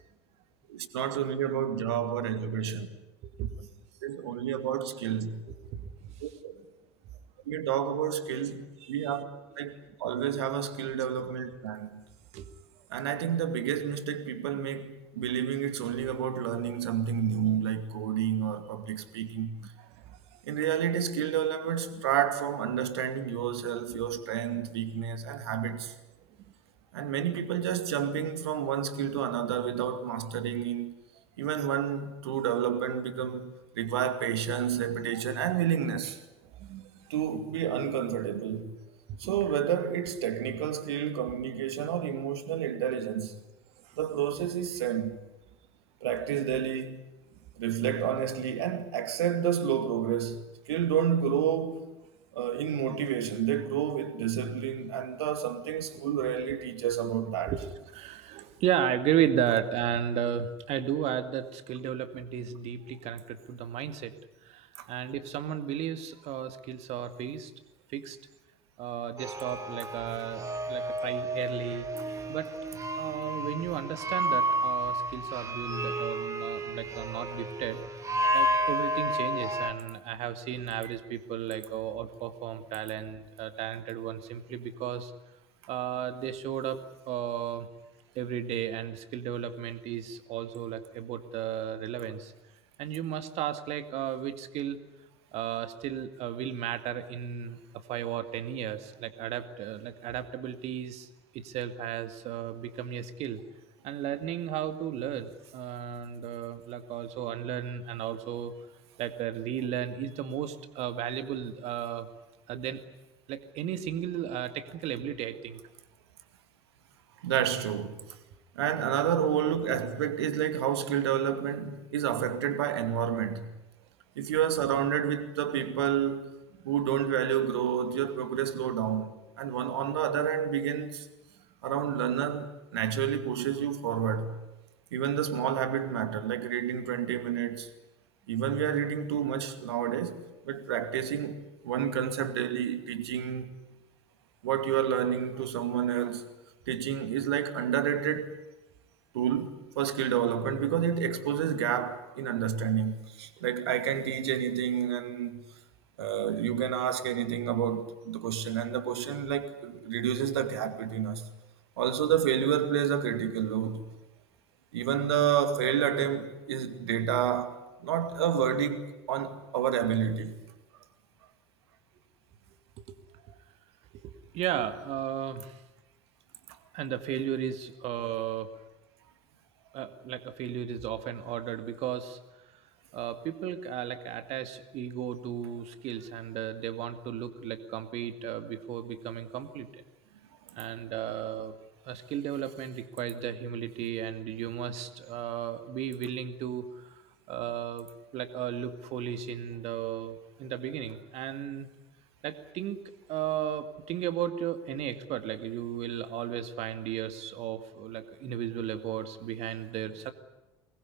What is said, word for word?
It's not only about job or education. It's only about skills. When we talk about skills, we have like always have a skill development plan. And I think the biggest mistake people make believing it's only about learning something new like coding or public speaking. In reality, skill development starts from understanding yourself, your strength, weakness, and habits. And many people just jumping from one skill to another without mastering in even one true development become require patience, repetition, and willingness to be uncomfortable. So whether it's technical skill, communication, or emotional intelligence, the process is same. Practice daily, reflect honestly, and accept the slow progress. Skill don't grow uh, in motivation; they grow with discipline, and the something school rarely teaches about that. Yeah, I agree with that. And uh, I do add that skill development is deeply connected to the mindset. And if someone believes uh, skills are fixed, fixed, uh, they stop like a like a try early. But uh, when you understand that uh, skills are built, uh, no- like uh, not gifted, like everything changes. And I have seen average people like uh, outperform talent, uh, talented ones simply because uh, they showed up uh, every day. And skill development is also like about the relevance, and you must ask like uh, which skill uh, still uh, will matter in uh, five or ten years. Like adapt uh, like adaptability is itself has uh, become a skill, and learning how to learn and uh, like also unlearn and also like uh, relearn is the most uh, valuable uh, uh, than like any single uh, technical ability, I think. That's true. And another overlooked aspect is like how skill development is affected by environment. If you are surrounded with the people who don't value growth, your progress slow down. And one on the other hand begins around learner naturally pushes you forward. Even the small habit matter, like reading twenty minutes. Even we are reading too much nowadays, but practicing one concept daily, teaching what you are learning to someone else, teaching is like underrated tool for skill development because it exposes gap in understanding. Like I can teach anything and uh, you can ask anything about the question and the question like reduces the gap between us. Also the failure plays a critical role. Even the failed attempt is data, not a verdict on our ability. Yeah, uh, and the failure is uh, uh, like a failure is often ordered because uh, people uh, like attach ego to skills, and uh, they want to look like compete uh, before becoming completed. And uh, a skill development requires the humility, and you must uh, be willing to uh, like uh, look foolish in the in the beginning. And like think uh, think about your, any expert. Like you will always find years of like individual efforts behind their success.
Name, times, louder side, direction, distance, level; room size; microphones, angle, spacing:
voice 1, 0.7-2.9 4.0-5.4 6.2-6.5 7.5-9.2 9.6-9.7 10.0-12.0 12.9-19.6 20.5-25.9 26.9-30.9 31.4-36.2 37.1-38.7 39.2-43.3 44.0-45.2 46.0-47.0 47.6-51.9 52.3-57.5 64.8-64.9 117.2-118.0 118.6-123.5 124.2-126.3 126.6-129.1 129.4-131.1 131.6-134.4 134.9-137.7 138.3-140.2 140.4-143.5 144.4-146.3 146.7-148.3 149.1-155.4 156.0-161.3 161.8-163.8 164.7-167.6 167.8-168.8 169.1-170.3, right 9 dB, 65° right, 2.4 m, -29 dB
voice 2, 5.7-6.1 8.8-9.2 12.3-12.5 14.4-14.6 19.6-19.7 20.0-20.4 24.5-24.6 34.5-34.6 35.1-35.2 36.5-37.1 39.1-39.2 43.8-44.0 57.5-57.7 57.9-64.1 64.4-67.5 67.9-68.2 68.8-71.9 72.3-72.5 73.0-77.8 78.3-85.1 85.7-87.7 88.2-92.3 92.8-94.8 95.3-97.6 97.9-101.1 101.3-103.4 103.8-108.5 109.0-112.1 112.5-112.8 113.3-115.6 172.9-173.0 174.0-175.6 176.7-178.5 179.7-182.2 182.9-189.8 190.6-191.5 191.9-196.9 197.3-197.9 198.1-201.7 202.2-202.8 203.1-210.1, right 10 dB, 45° right, 2.2 m, -34 dB
sound 1, 69.2-79.7, right 1 dB, 20° right, 2.3 m, -31 dB
24.5 x 20.5 x 9.9 m
figure-of-eight pair, 70°, 15 cm